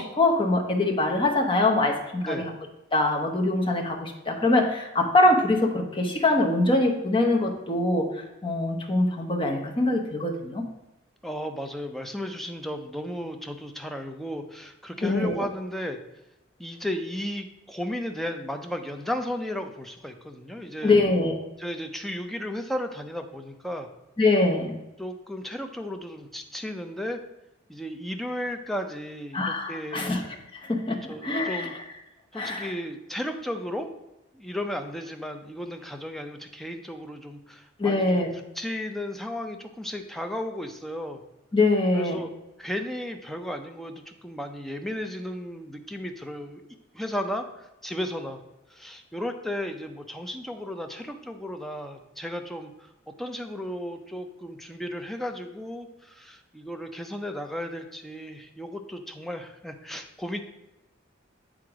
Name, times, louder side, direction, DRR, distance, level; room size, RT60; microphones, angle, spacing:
voice 1, 0.0-2.5 2.9-10.7 15.0-15.4 20.8-21.4 24.2-24.7 29.3-30.3 30.6-31.7 32.3-32.7 37.8-38.3 41.5-42.2, left 2 dB, 25° left, 1 dB, 0.9 m, -23 dB
voice 2, 11.2-16.0 16.6-21.0 21.6-23.9 25.0-27.2 27.7-30.1 30.9-31.7 32.3-33.9 34.3-41.2 42.0-42.3 42.6-46.6 46.9-48.4 48.7-60.4, equal, ahead, 5 dB, 0.5 m, -34 dB
7.8 x 3.7 x 4.8 m, 0.92 s
head